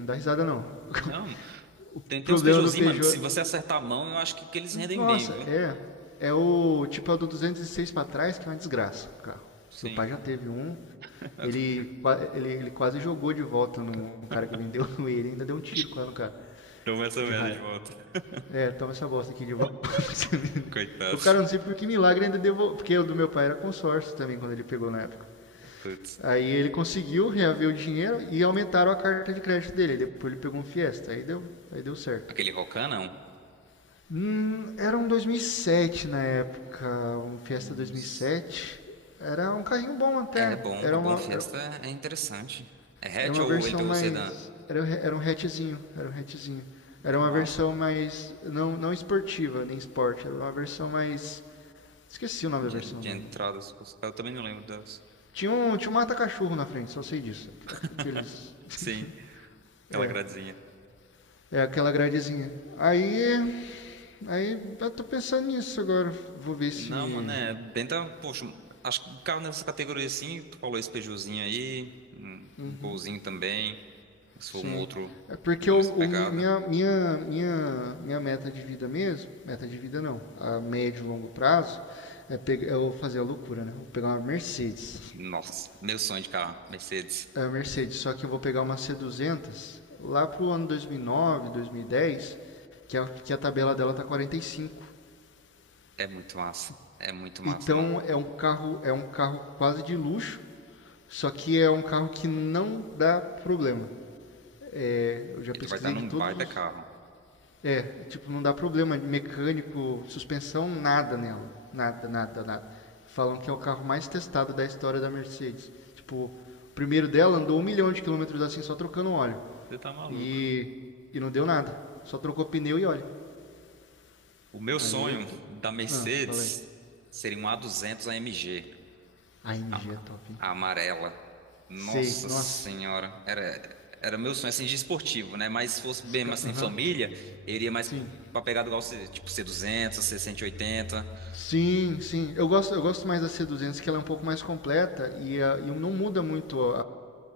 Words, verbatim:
Não dá risada, não. Não, tem, tem os Peugeotzinhos, Peugeot... se você acertar a mão, eu acho que, que eles rendem Nossa, bem. Nossa, é. É o tipo é o do duzentos e seis para trás, que é uma desgraça, cara. Meu pai já teve um, ele, ele, ele quase jogou de volta no, no cara que vendeu ele, ainda deu um tiro quase no cara. Toma essa merda de volta. É, toma essa bosta aqui de volta. Coitado. O cara, não sei por que milagre ainda devolveu, porque o do meu pai era consórcio também, quando ele pegou na época. Putz. Aí ele conseguiu reaver o dinheiro e aumentaram a carta de crédito dele, depois ele pegou um Fiesta, aí deu, aí deu certo. Aquele Rocan, não? Hum, era um dois mil e sete na época, um Fiesta dois mil e sete, era um carrinho bom até. É bom, era uma, bom Fiesta era, é interessante. É hatch ou ele tem um sedã? Era, era um hatchzinho, era um hatchzinho. Era uma versão mais, não, não esportiva, nem esporte, era uma versão mais, esqueci o nome da versão. De entradas, eu também não lembro delas. Tinha um, tinha um mata-cachorro na frente, só sei disso. Aqueles... Sim, aquela é. gradezinha. É, aquela gradezinha. Aí... Aí eu tô pensando nisso agora, vou ver se... Não, mano, é, tenta, poxa, acho que o carro nessa categoria assim, tu falou esse Peugeotzinho aí, um uhum. Golzinho também, se for Sim. um outro... É porque o, o, minha, minha, minha, minha meta de vida mesmo, meta de vida não, a médio e longo prazo, é, pegar, é eu fazer a loucura, né, vou pegar uma Mercedes. Nossa, meu sonho de carro, Mercedes. É, Mercedes, só que eu vou pegar uma C duzentos, lá pro ano dois mil e nove, dois mil e dez... Que a, que a tabela dela tá quarenta e cinco. É muito massa, é muito massa. Então é um carro, é um carro quase de luxo, só que é um carro que não dá problema. É, eu já pesquisei de todos. Vai dar num baita carro. É, tipo, não dá problema, mecânico, suspensão, nada nela, nada, nada, nada. Falam que é o carro mais testado da história da Mercedes. Tipo, o primeiro dela andou um milhão de quilômetros assim, só trocando óleo. Você tá maluco. E, e não deu nada. Só trocou pneu e óleo. O meu Aí, sonho da Mercedes ah, seria um A duzentos A M G. A M G a, é top. Hein? A amarela. Nossa, Sei, nossa senhora. Era, era meu sonho assim de esportivo, né? Mas se fosse bem assim, uhum. família, eu iria mais sim. pra pegar do tipo C duzentos, C cento e oitenta. Sim, sim. Eu gosto, eu gosto mais da C duzentos, que ela é um pouco mais completa e, a, e não muda muito a,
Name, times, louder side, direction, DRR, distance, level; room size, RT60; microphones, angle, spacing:
voice 1, 0.0-1.4 1.9-2.0 2.3-3.2 4.7-5.8 6.2-9.4 9.8-10.8 11.4-16.3 17.2-17.6 18.5-20.7 21.2-25.1 25.7-25.9 26.2-32.2 34.1-36.5 36.7-38.9 39.2-41.4 43.2-44.2 44.7-46.6 47.0-51.4 52.2-53.3 55.4-57.8 58.0-58.3 58.8-59.1 59.9-60.1 61.5-64.0 64.2-67.3 72.6-73.0 74.5-74.9 75.3-85.1 87.4-89.7 90.0-92.3 92.9-94.7 97.4-100.4 101.1-103.9 104.6-106.4 107.6-111.5 111.7-112.6 113.2-115.6 116.1-116.3 116.8-119.4 120.1-120.7 121.1-121.7 122.2-123.0 124.8-125.2 125.9-126.5 129.4-130.0 130.3-130.4 131.8-132.6 136.2-136.7 137.9-138.1 141.3-146.8, left 3 dB, 80° left, 12 dB, 0.8 m, -28 dB
voice 2, 1.0-1.7 2.1-5.5 9.7-10.0 11.0-11.5 15.7-15.8 16.9-18.4 19.6-20.1 20.7-21.3 25.8-26.2 32.4-33.1 37.5-38.3 40.3-42.7 43.0-44.3 47.0-47.5 52.6-55.0 57.7-58.2 58.8-59.5 59.9-60.5 66.8-73.8 74.4-75.1 75.6-76.4 85.1-87.3 96.0-96.7 97.0-97.9 105.6-106.8 119.7-120.3 124.5-126.6 127.1-128.7 129.7-130.0 130.4-131.2 131.7-133.6 134.0-138.1 138.3-141.4, right 5 dB, 55° right, 11 dB, 0.8 m, -33 dB
22.5 x 18.0 x 6.6 m, 2.5 s
head